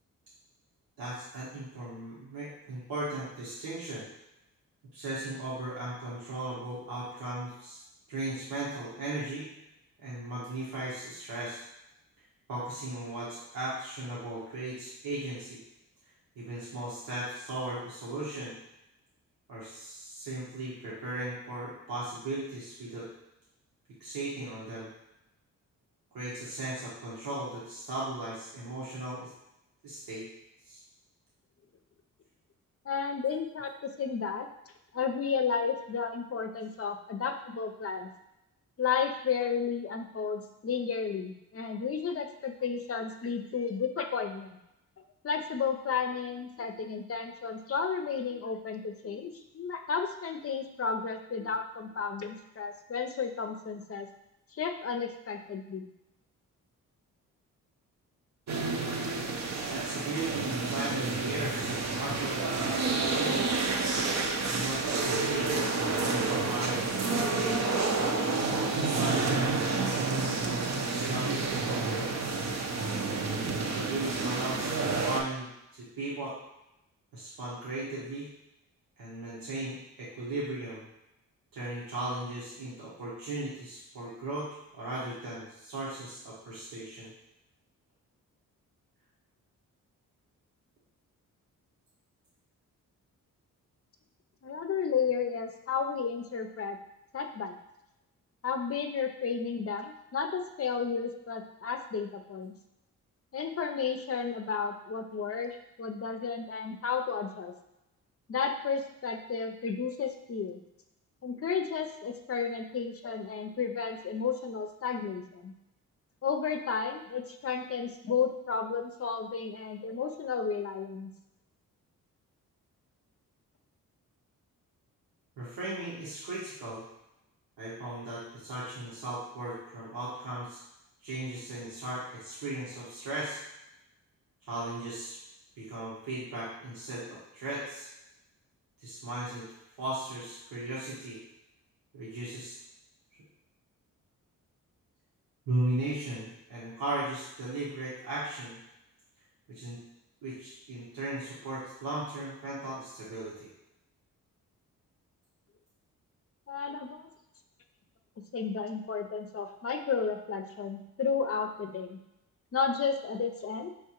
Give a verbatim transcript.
That's an inform- important distinction. Obsessing over uncontrollable outcomes drains mental energy and magnifies stress. Focusing on what's actionable creates agency. Even small steps toward a solution or simply preparing for possibilities without fixating on them creates a sense of control that stabilizes emotional states. And in practicing that, I've realized the importance of adaptable plans. Life rarely unfolds linearly, and rigid expectations lead to disappointment. Flexible planning, setting intentions while remaining open to change, helps maintain progress without compounding stress when circumstances shift unexpectedly. Flexibility in planning years marketplace change and what stability often provides creates environmental stability. It allows everyone to pivot, respond creatively, and maintain equilibrium, turning challenges into opportunities for growth rather than sources of frustration. Another layer is how we interpret setbacks. I've been reframing them not as failures but as data points. Information about what works, what doesn't, and how to adjust. That perspective reduces fear, encourages experimentation, and prevents emotional stagnation. Over time, it strengthens both problem solving and emotional reliance. Reframing is critical. I found that detaching self worth from outcomes changes the entire experience of stress. Challenges become feedback instead of threats. This mindset fosters curiosity, reduces rumination, and encourages deliberate action, which in, which in turn supports long term mental stability. And I've also noticing the importance of micro reflection throughout the day, not just at its end.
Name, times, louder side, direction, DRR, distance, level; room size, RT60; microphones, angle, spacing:
voice 1, 1.0-4.1 4.9-7.8 8.1-9.5 10.0-11.6 12.5-15.6 16.3-18.5 19.5-23.1 24.0-24.9 26.1-29.3 29.8-30.3 30.7-30.8 59.7-63.7 64.5-66.8 67.0-70.4 70.7-72.1 73.5-76.4 77.1-78.3 79.0-80.9 81.5-84.5 84.7-87.1 125.4-126.8 127.6-130.6 131.0-133.4 134.4-135.2 135.6-137.9 138.8-139.4 139.8-141.2 141.9-142.5 145.5-148.6 149.5-149.8 150.2-153.5, right 2 dB, 90° right, -8 dB, 1.4 m, -37 dB
voice 2, 32.8-34.5 34.9-38.1 38.8-44.6 45.2-54.1 54.5-55.9 94.4-96.8 97.1-97.5 98.4-102.5 103.3-107.5 108.3-110.6 111.2-115.5 116.2-121.1 156.5-157.1 158.3-162.0 162.5-163.7, left 6 dB, 45° left, 6 dB, 0.6 m, -32 dB
sound 1, 58.5-75.2, right 3 dB, 50° right, 0.7 m, -30 dB
4.6 x 3.4 x 3.0 m, 0.87 s
cardioid pair, 65°, 34 cm